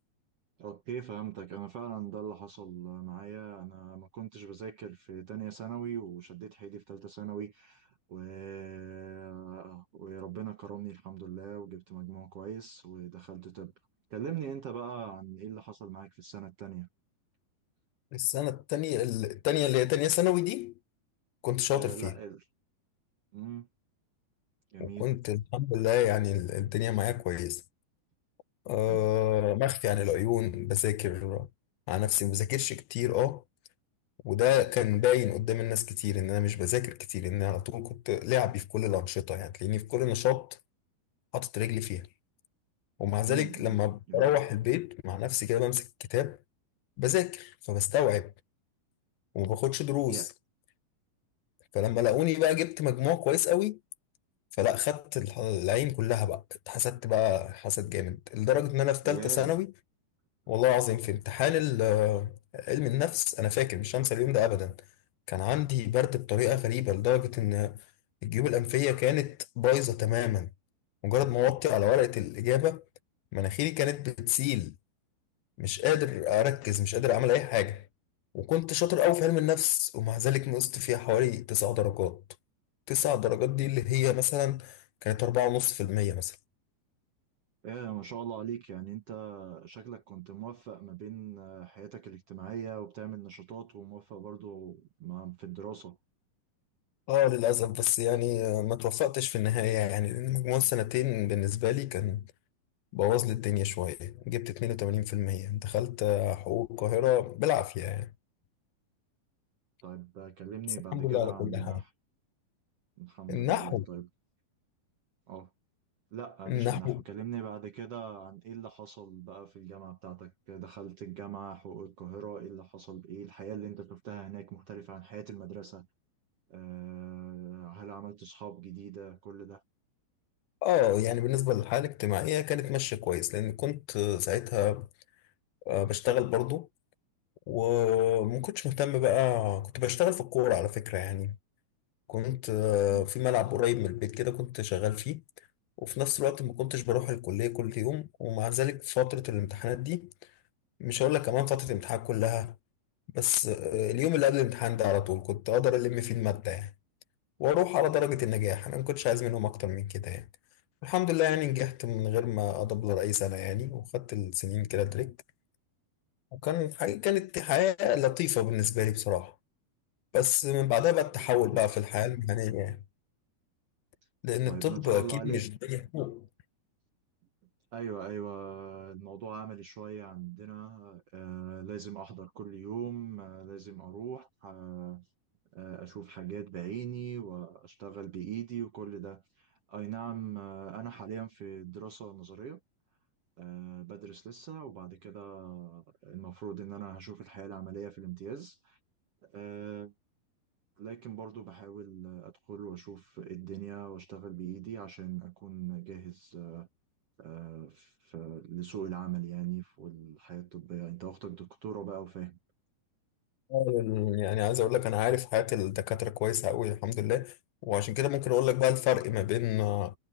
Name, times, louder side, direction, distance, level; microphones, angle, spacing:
voice 1, 0.6-13.7 14.1-16.9 21.7-22.5 23.3-23.7 24.7-25.1 28.9-29.1 43.3-43.8 44.1-44.3 50.1-50.3 59.0-59.5 87.6-96.0 109.8-111.9 113.0-114.1 115.3-115.5 116.1-125.9 126.5-129.6 142.9-143.1 171.2-171.8 174.4-175.4 177.7-185.1 185.5-192.6 193.4-198.8 199.2-199.9 200.8-206.7 207.2-212.4, right 9 dB, 65° right, 1.5 m, -41 dB
voice 2, 18.1-20.7 21.4-22.1 24.8-27.6 28.7-31.5 31.9-33.4 34.2-40.5 41.3-42.1 43.0-46.4 47.0-48.3 49.4-50.2 51.7-53.8 54.6-59.7 60.5-64.7 65.3-67.8 68.2-70.5 71.0-72.8 73.3-74.7 75.6-77.8 78.4-82.2 82.9-84.8 85.0-86.4 97.1-102.2 102.9-108.1 110.9-111.8 113.3-113.9 116.5-117.0 130.6-134.9 135.7-136.7 137.5-141.4 142.1-145.2 145.8-150.1 150.8-152.6 153.1-156.7 157.4-160.3 160.8-165.2 166.3-169.3 170.1-172.8 174.2-176.3 213.5-217.3 217.6-219.9, left 14 dB, 80° left, 2.6 m, -28 dB
omnidirectional pair, 4.4 m